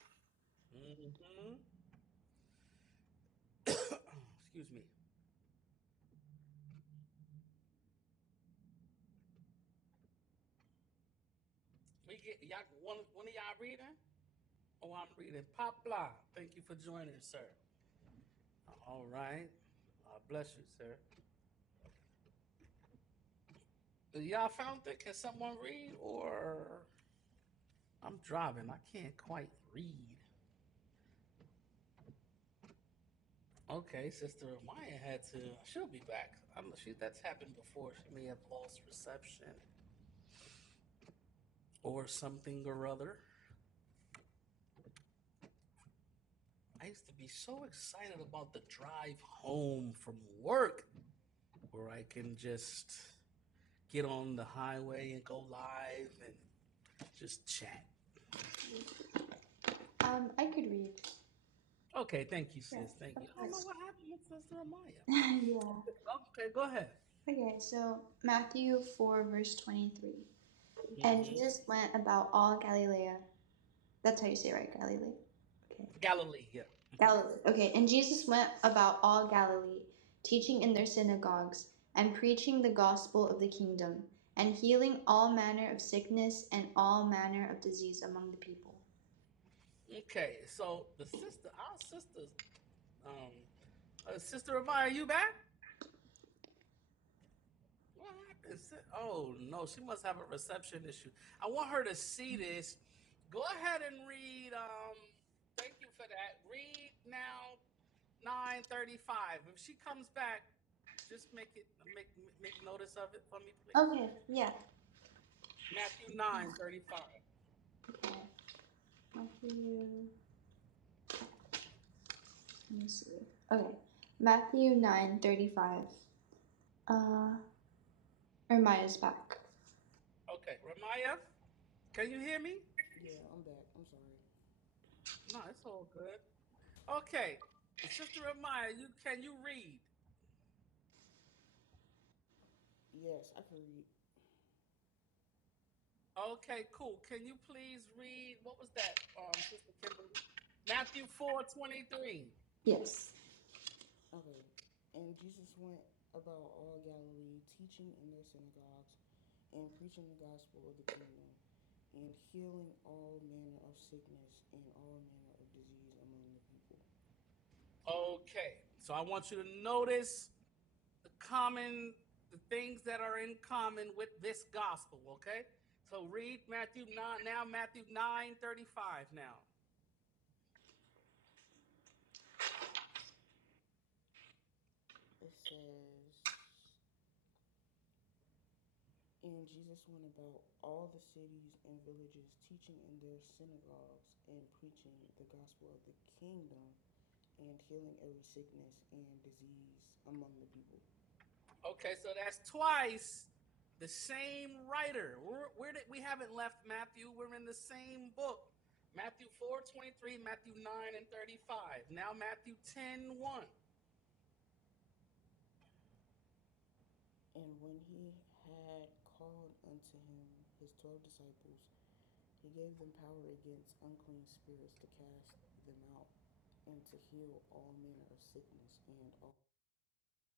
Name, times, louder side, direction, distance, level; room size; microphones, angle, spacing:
voice 1, 0.7-1.6 3.7-4.3 4.5-4.9 6.2-7.5 12.1-14.0 14.8-17.5 18.7-19.5 20.1-21.0 23.5-23.6 24.1-26.8 28.0-30.2 32.0-32.1 32.6-32.7 33.7-39.6 40.3-40.7 41.0-41.1 41.8-43.5 44.1-44.2 46.8-51.1 51.7-53.2 53.9-56.4 57.0-57.8 58.3-58.5 61.9-65.0 66.1-66.9 70.9-71.4 75.9-76.7 89.9-92.3 93.0-93.7 94.0-95.3 98.0-102.7 103.3-105.1 105.6-107.6 108.2-110.4 111.1-111.5 111.8-113.7 115.7-117.2 130.3-131.2 131.9-132.6 135.3-136.2 136.9-137.4 137.8-139.8 146.2-149.4 149.8-150.1 150.7-152.3 167.8-170.3 171.2-171.9 172.3-175.4 175.9-179.4 201.6-203.2 203.8-208.4 208.9-213.5, right 7 dB, 20° right, 0.8 m, -45 dB
voice 2, 58.3-59.3 59.6-61.2 62.7-62.9 63.2-63.6 65.1-65.8 67.3-70.2 70.8-73.2 74.0-75.2 75.8-75.9 77.0-79.8 80.2-81.6 81.9-84.0 84.4-88.6 91.1-91.2 102.3-102.4 110.9-111.1 112.4-112.6 113.7-114.6 115.6-116.0 116.3-116.5 118.0-118.6 119.1-120.1 121.1-121.7 122.2-123.8 124.2-126.0 126.9-127.4 128.5-129.4 133.0-133.1 135.0-135.4 137.8-138.2 148.8-148.9 149.3-149.5 149.8-149.9 152.6-153.3 153.5-153.7 160.9-161.0 182.3-183.1 184.2-184.3 186.2-186.4, right 11 dB, 55° right, 1.4 m, -34 dB
voice 3, 133.0-134.2 142.9-143.8 154.1-154.5 154.9-155.8 156.1-158.8 159.5-161.3 161.9-166.6 185.2-186.1 189.2-192.3 192.6-194.0 194.3-195.8 196.2-196.7 197.4-199.8 200.1-200.6 217.3-218.9 219.2-221.6 222.4-224.7 225.0-225.2 225.6-226.0 226.7-228.1 228.3-229.3, left 13 dB, 55° left, 0.8 m, -55 dB
29.0 x 12.0 x 2.2 m
figure-of-eight pair, 90°, 0 cm